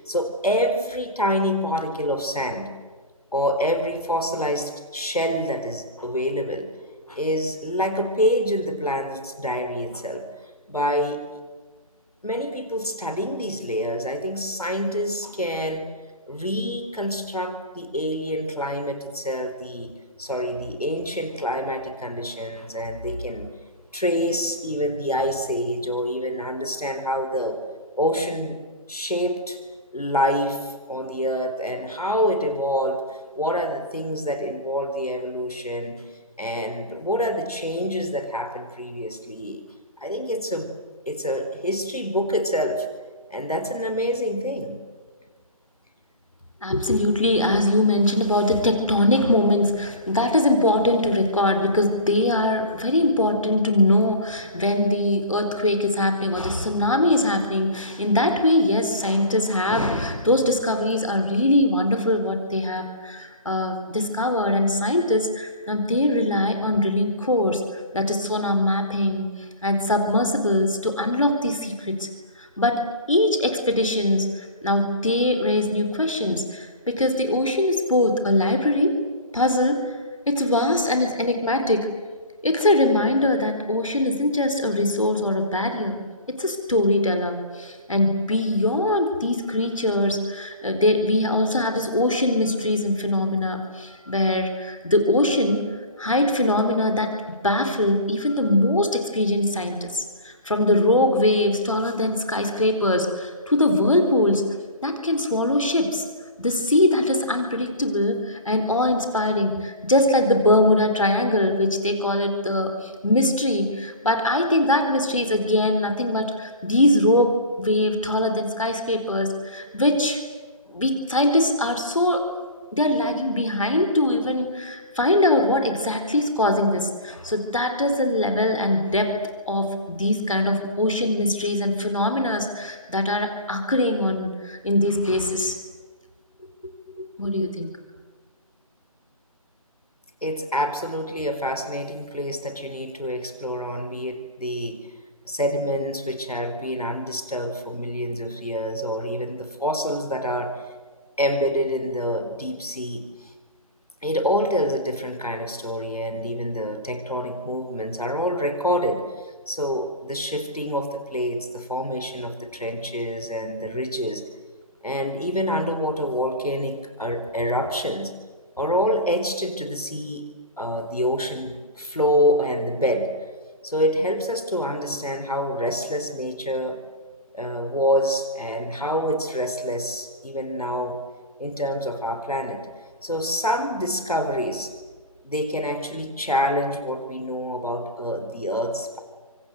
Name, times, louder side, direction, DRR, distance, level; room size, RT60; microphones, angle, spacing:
voice 1, 0.0-2.7 3.3-6.7 7.1-10.2 10.7-11.2 12.2-15.8 16.3-19.9 20.2-23.5 23.9-27.6 28.0-28.6 28.9-29.6 29.9-36.0 36.4-39.6 40.0-40.7 41.1-42.9 43.3-44.8 140.2-144.8 145.3-150.5 151.2-153.3 154.0-164.2 164.8-168.1 168.6-170.2 170.6-173.1 173.6-176.8 177.3-181.0 181.4-182.6 183.0-184.7 185.2-189.0, equal, 85° left, 7 dB, 4.5 m, -26 dB
voice 2, 46.6-67.6 67.9-69.3 69.6-72.1 72.4-72.8 73.1-78.9 79.3-79.8 80.3-81.9 82.4-86.0 86.3-95.6 96.0-97.1 97.4-104.4 104.8-106.0 106.4-117.3 117.6-120.2 120.7-122.2 122.7-129.1 129.5-135.6 137.0-137.7, left 1 dB, 60° left, 6 dB, 4.3 m, -22 dB
27.5 x 25.0 x 8.0 m, 1.4 s
figure-of-eight pair, 165°, 19 cm